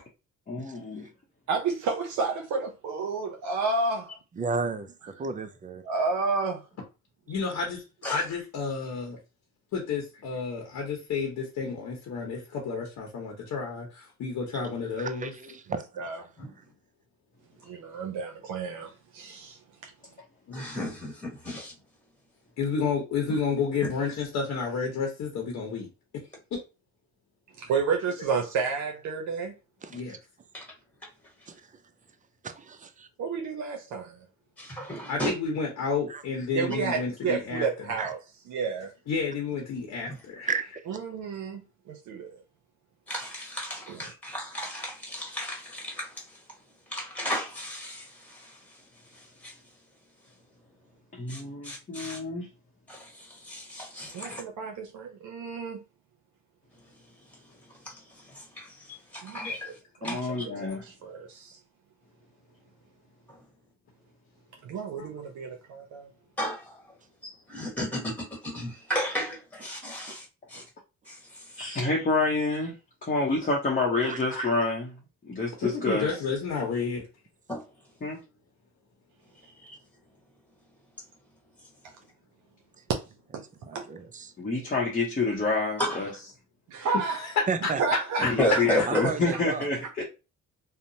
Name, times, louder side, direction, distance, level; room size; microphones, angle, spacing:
voice 1, 0.5-1.1 51.1-52.5 60.0-60.8 71.6-72.8 73.0-75.0 75.2-76.2 78.0-78.2 84.4-86.1 88.2-90.0, left 3 dB, 25° left, 0.7 m, -28 dB
voice 2, 1.5-4.2 5.8-6.6 15.7-16.2 17.6-19.9 27.6-29.5 33.2-34.2 36.5-38.2 38.5-38.9 40.9-42.4 43.9-44.0 54.1-55.8 59.2-59.4 60.0-60.2 61.0-61.6 64.6-66.1 83.3-83.4 83.7-83.9 86.7-87.3 87.8-88.6 88.9-89.0, right 4 dB, 75° right, 0.6 m, -31 dB
voice 3, 4.4-5.8 14.5-14.7 15.0-15.8 29.8-30.0 31.5-31.6 32.4-33.1 36.1-36.2 38.0-38.1 40.5-40.7 70.1-70.2 70.6-70.7 74.0-74.2 83.6-84.3 87.5-87.8 88.9-89.7, right 4 dB, 25° right, 0.4 m, -33 dB
voice 4, 7.3-7.8 8.1-9.2 9.7-15.3 20.5-20.8 22.6-25.9 26.5-26.6 29.9-30.2 35.1-37.9 39.1-40.5 65.0-65.2 75.6-77.1 87.1-87.3 87.6-88.3 88.8-88.9, left 5 dB, 70° left, 0.9 m, -31 dB
voice 5, 20.5-21.7 23.8-23.9 30.5-30.7 34.6-35.3 43.1-46.4 46.9-48.8 49.1-49.6 51.3-52.2 52.9-54.4 57.7-59.8 60.0-60.2 63.3-63.4 66.4-66.9 67.2-70.6 71.1-71.7 77.5-77.6 79.6-79.8 85.8-86.0 88.2-89.1, equal, 5° left, 1.3 m, -34 dB
2.8 x 2.0 x 2.6 m
cardioid pair, 90°, 30 cm